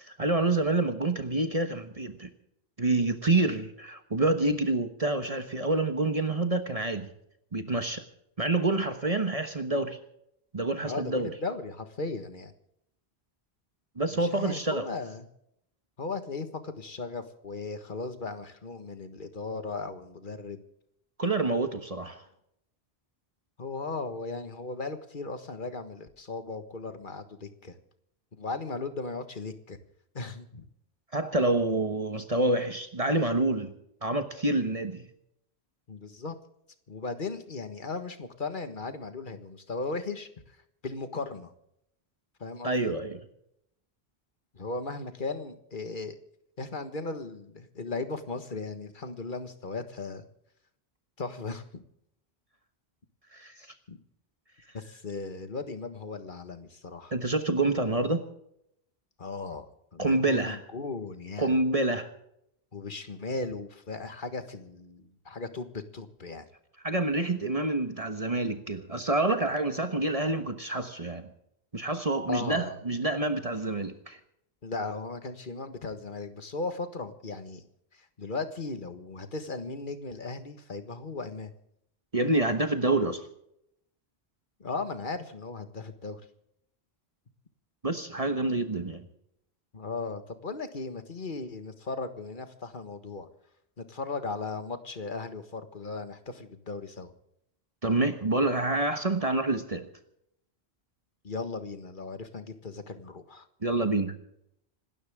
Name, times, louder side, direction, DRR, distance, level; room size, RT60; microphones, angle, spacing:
voice 1, 0.0-2.3 2.8-7.1 7.5-8.0 8.4-10.0 10.5-11.3 14.0-14.8 21.2-22.2 31.1-33.7 34.0-35.0 42.6-43.2 53.3-53.7 57.1-58.2 60.0-60.6 61.4-62.1 66.8-71.3 71.7-74.2 82.1-83.2 87.8-89.0 97.8-99.9 103.6-104.2, right 2 dB, 35° right, 7 dB, 1.3 m, -27 dB
voice 2, 10.8-12.5 14.1-15.3 16.0-20.6 23.6-27.8 28.4-29.8 30.2-30.6 35.9-36.4 36.9-40.3 40.8-41.5 42.4-42.9 44.5-46.2 46.6-50.3 51.2-51.8 53.9-54.0 54.7-57.1 59.2-61.5 62.7-66.5 72.3-72.8 74.6-77.6 77.9-81.5 84.6-86.2 89.7-93.3 93.8-97.1 101.2-103.5, left 3 dB, 50° left, 9 dB, 1.7 m, -37 dB
27.0 x 12.5 x 3.6 m, 0.75 s
omnidirectional pair, 1.1 m